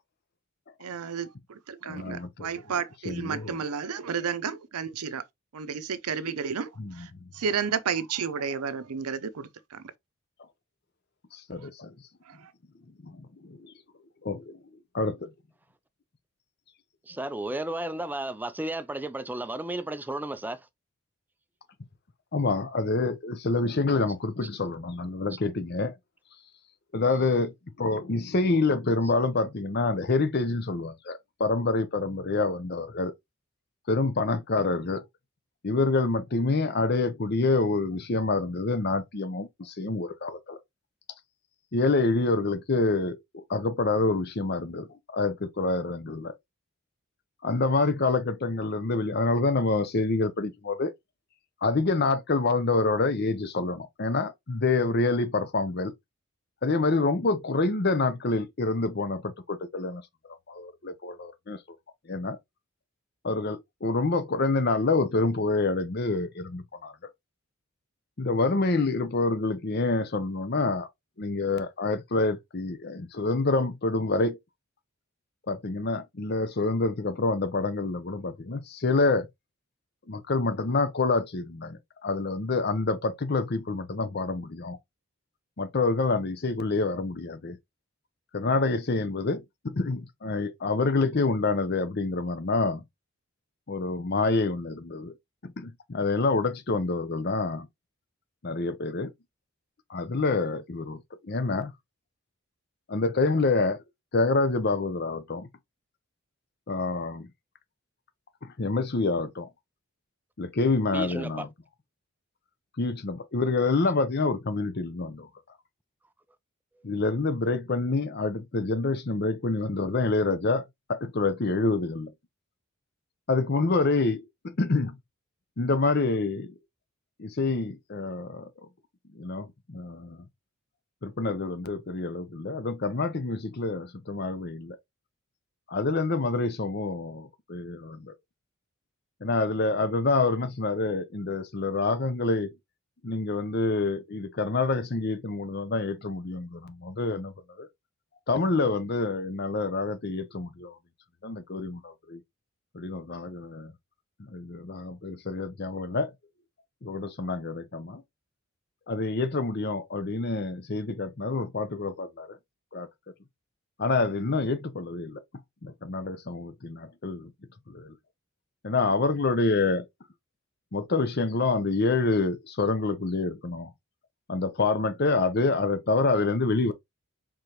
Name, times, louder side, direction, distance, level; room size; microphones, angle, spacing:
voice 1, 0.8-5.2 5.5-6.7 7.0-9.8 12.4-12.5, right 6 dB, 90° right, 0.6 m, -32 dB
voice 2, 1.8-2.5 3.0-3.6 6.8-7.1 11.3-11.9 13.0-13.7 14.2-14.6 14.9-15.3 22.3-25.9 26.9-33.1 33.9-35.0 35.6-40.6 41.7-46.3 47.4-50.9 51.6-55.9 56.6-60.0 60.5-61.6 62.1-62.4 63.2-66.9 68.2-70.9 71.2-74.4 75.5-79.3 80.1-84.8 85.6-87.6 88.3-92.8 93.7-95.1 95.4-97.7 98.4-99.1 99.9-101.7 102.9-103.8 104.1-105.5 106.7-107.3 108.4-109.5 110.4-111.5 112.8-115.3 116.8-120.6 120.9-122.1 123.3-125.0 125.6-126.5 127.2-128.5 129.1-130.2 131.0-134.8 135.7-138.1 139.2-142.5 143.0-147.7 148.3-150.8 151.2-152.2 152.7-153.7 154.2-156.1 156.8-158.0 158.9-162.4 162.7-162.9 163.8-165.2 165.6-167.3 167.7-168.0 168.6-169.9 170.7-173.7 174.3-176.7, left 3 dB, 45° left, 0.7 m, -27 dB
voice 3, 17.1-20.7 110.9-111.5, right 1 dB, 10° right, 0.3 m, -33 dB
4.9 x 3.7 x 2.9 m
head